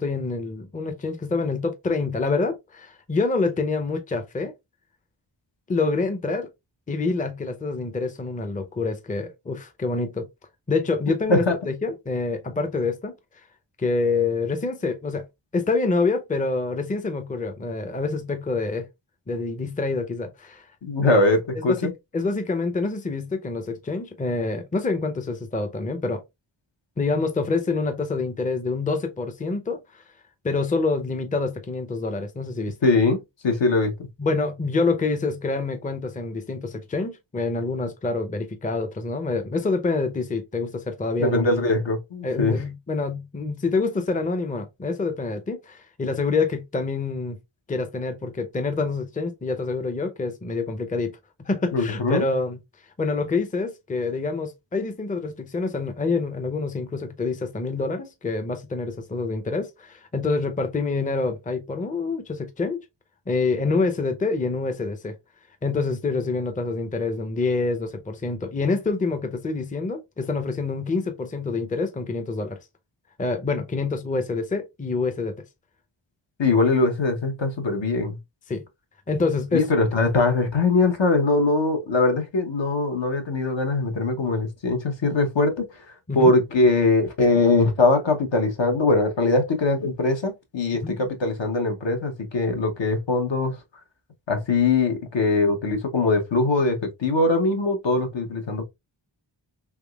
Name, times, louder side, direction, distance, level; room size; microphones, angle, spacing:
voice 1, 0.0-4.5 5.7-6.5 6.9-10.3 10.7-13.1 13.8-15.3 15.5-18.9 19.3-20.7 21.0-21.2 21.5-21.8 22.1-26.2 27.0-30.0 30.4-32.8 34.2-41.5 42.2-47.4 47.7-52.6 53.0-62.8 63.3-65.1 65.6-72.6 73.2-75.4 78.5-78.6 79.1-79.7 86.1-86.3 90.7-91.0, left 3 dB, 15° left, 0.6 m, -26 dB
voice 2, 20.8-21.9 32.8-33.2 33.4-33.9 41.2-42.6 51.7-52.3 76.4-78.2 79.5-85.7 86.1-93.6 94.3-98.6, left 3 dB, 65° left, 1.0 m, -21 dB
3.5 x 3.0 x 2.3 m
wide cardioid pair, 60°, 48 cm